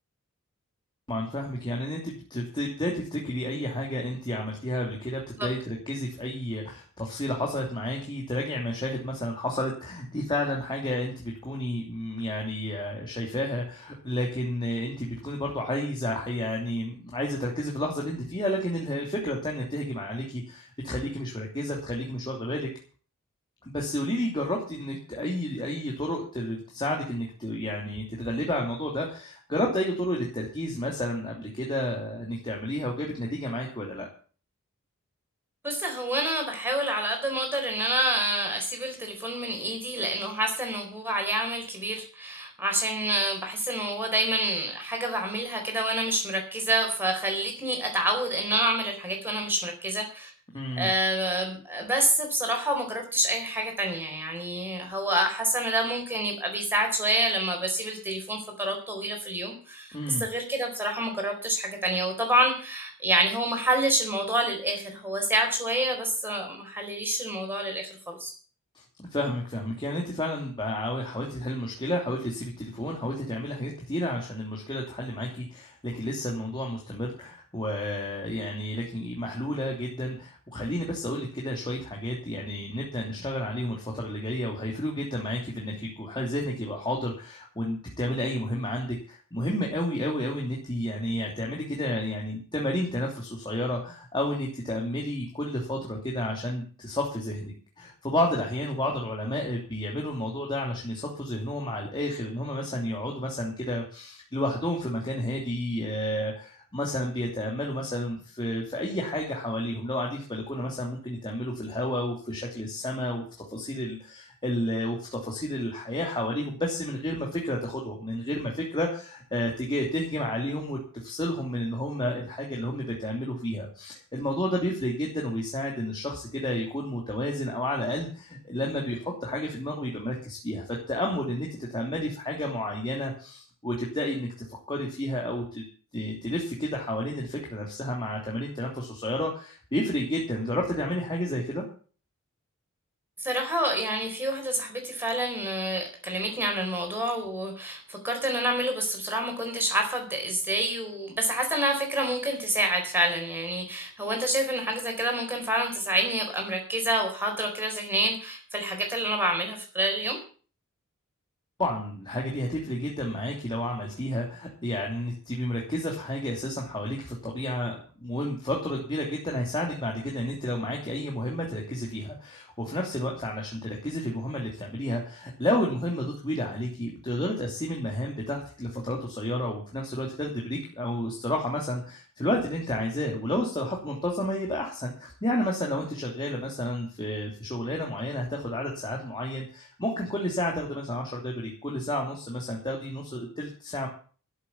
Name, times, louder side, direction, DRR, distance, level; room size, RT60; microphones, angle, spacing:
voice 1, 1.1-22.7 23.6-34.1 50.5-50.9 59.9-60.2 69.1-135.6 135.9-141.6 161.6-193.9, left 1 dB, 20° left, -1 dB, 2.9 m, -31 dB
voice 2, 35.6-50.3 50.8-68.3 143.2-160.2, right 1 dB, 10° right, 3 dB, 4.4 m, -28 dB
13.0 x 8.3 x 8.3 m, 0.41 s
head